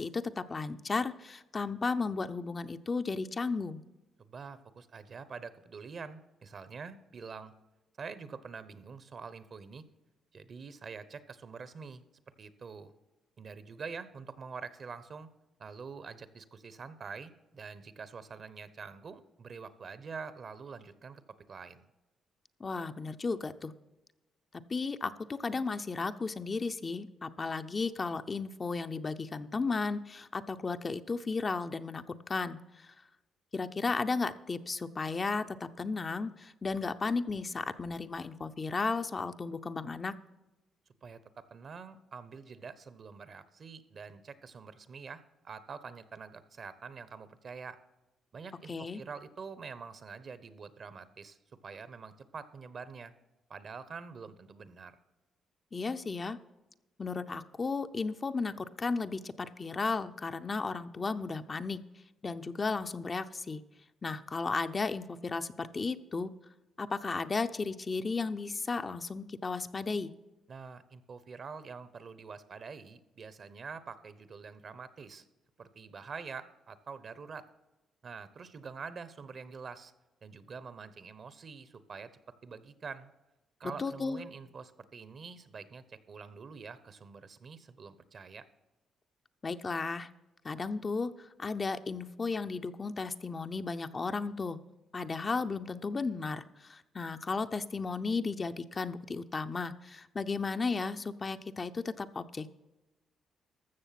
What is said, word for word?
itu tetap lancar tanpa membuat hubungan itu jadi canggung. Coba fokus aja pada kepedulian. Misalnya bilang, saya juga pernah bingung soal info ini, jadi saya cek ke sumber resmi, seperti itu. Hindari juga ya untuk mengoreksi langsung, lalu ajak diskusi santai, dan jika suasananya canggung, beri waktu aja, lalu lanjutkan ke topik lain. Wah, benar juga tuh. Tapi aku tuh kadang masih ragu sendiri sih, apalagi kalau info yang dibagikan teman atau keluarga itu viral dan menakutkan. Kira-kira ada nggak tips supaya tetap tenang dan nggak panik nih saat menerima info viral soal tumbuh kembang anak? Supaya tetap tenang, ambil jeda sebelum bereaksi dan cek ke sumber resmi ya, atau tanya tenaga kesehatan yang kamu percaya. Banyak Oke, info viral itu memang sengaja dibuat dramatis supaya memang cepat menyebarnya, padahal kan belum tentu benar. iya sih ya. Menurut aku, info menakutkan lebih cepat viral karena orang tua mudah panik dan juga langsung bereaksi. Nah, kalau ada info viral seperti itu, apakah ada ciri-ciri yang bisa langsung kita waspadai? Nah, info viral yang perlu diwaspadai biasanya pakai judul yang dramatis, seperti bahaya atau darurat. Nah, terus juga nggak ada sumber yang jelas, dan juga memancing emosi supaya cepat dibagikan. Kalau Betul tuh. nemuin info seperti ini, sebaiknya cek ulang dulu ya ke sumber resmi sebelum percaya. Baiklah, kadang tuh ada info yang didukung testimoni banyak orang tuh, padahal belum tentu benar. Nah, kalau testimoni dijadikan bukti utama, bagaimana ya supaya kita itu tetap objek?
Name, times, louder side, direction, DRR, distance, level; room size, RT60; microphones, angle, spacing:
voice 1, 0.0-3.8 22.6-23.7 24.7-32.9 33.5-40.2 48.7-49.0 55.7-56.4 57.0-61.8 62.2-63.6 64.0-66.3 66.8-70.1 83.8-84.2 89.4-90.1 90.4-94.6 94.9-102.5, left 4 dB, 30° left, 9 dB, 0.6 m, -34 dB
voice 2, 4.2-7.5 8.0-9.8 10.3-12.0 12.4-12.9 13.4-15.3 15.6-21.2 21.5-21.8 41.0-47.8 48.3-53.1 53.5-55.0 70.5-75.2 75.6-77.5 78.0-79.9 80.2-82.1 82.4-83.1 83.6-88.5, right 5 dB, 50° right, 15 dB, 0.9 m, -46 dB
14.0 x 6.6 x 5.8 m, 1.0 s
cardioid pair, 90°, 0 cm